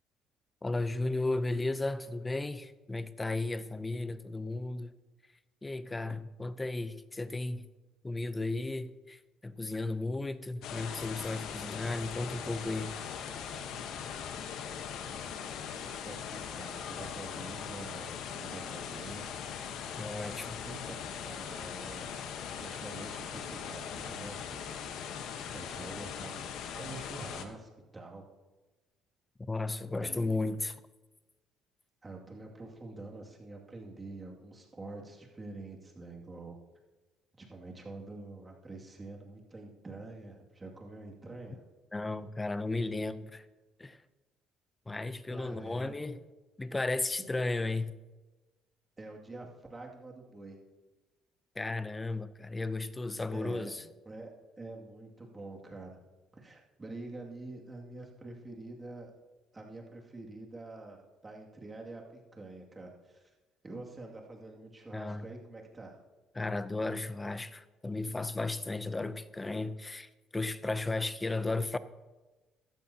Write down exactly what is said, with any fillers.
Fala, Júnior, beleza? Tudo bem? Como é que tá aí a família, todo mundo? E aí, cara, conta aí, o que que você tem comido aí? Tá cozinhando muito? Lembro que você gostava de cozinhar, me conta um pouco aí. Tô aqui, cara, graças a Deus, né? Tudo bem com a gente. Ótimo. Então, é, ultimamente eu tenho preparado, né? Minha esposa tá fazendo churrasco e tal. Nossa, eu gosto Aí, muito. aí eu tô me aprofundando, assim, em aprender alguns cortes diferentes, né? Igual, ultimamente eu ando apreciando muito a entranha. Já comeu entranha? Não, cara, não me lembro. Mas pelo Ah, é, nome, me parece estranho, hein? é o diafragma do boi. Caramba, cara, e é gostoso, saboroso? É, é, é muito bom, cara. Briga ali, as minhas preferidas, a minha preferida tá entre ela e a picanha, cara. E você anda fazendo muito churrasco Ah, aí? Como é que tá? cara, adoro churrasco. Também faço bastante, adoro picanha. Para churrasqueiro, adoro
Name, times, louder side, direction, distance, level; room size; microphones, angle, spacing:
voice 1, 0.6-4.9 5.6-7.7 8.0-12.9 20.0-20.6 29.5-30.7 41.9-43.4 43.8-44.0 44.9-46.2 46.6-47.9 51.6-53.9 64.9-65.3 66.3-71.8, left 2 dB, 15° left, 0.6 m, -34 dB
sound 1, 10.6-27.5, left 7 dB, 75° left, 1.1 m, -40 dB
voice 2, 14.7-19.3 20.6-22.1 22.6-24.6 25.0-28.2 29.9-30.4 32.0-36.6 37.4-41.6 45.3-46.0 49.0-50.6 53.3-53.7 54.1-54.3 54.6-56.0 56.3-59.1 59.5-63.2 63.6-66.0, right 2 dB, 20° right, 2.3 m, -46 dB
15.5 x 12.5 x 2.8 m
cardioid pair, 100°, 0 cm